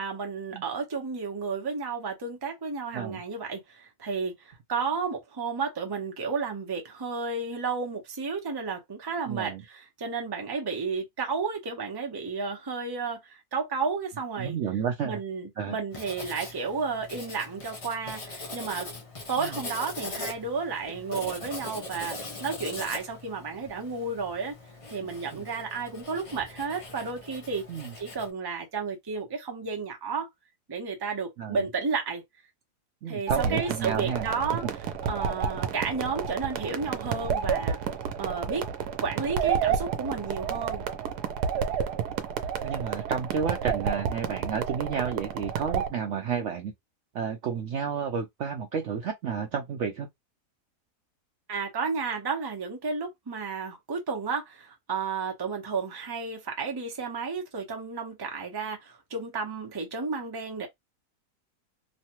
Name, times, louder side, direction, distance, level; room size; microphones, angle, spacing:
voice 1, 0.0-14.6 15.0-18.9 19.3-24.5 24.9-27.6 28.0-30.3 30.7-32.2 33.1-34.7 35.1-37.8 38.2-38.6 39.0-40.9 51.5-60.7, right 5 dB, 25° right, 0.5 m, -32 dB
voice 2, 9.3-9.6 14.4-15.2 15.6-15.8 19.4-19.6 25.3-25.5 27.7-27.9 31.4-31.7 33.0-34.3 42.4-46.7 47.1-50.1, right 7 dB, 65° right, 0.7 m, -31 dB
Writing, 15.9-28.3, left 2 dB, 40° left, 0.4 m, -41 dB
sound 1, 33.3-45.9, right 7 dB, 85° right, 1.1 m, -30 dB
3.1 x 2.1 x 2.9 m
omnidirectional pair, 1.7 m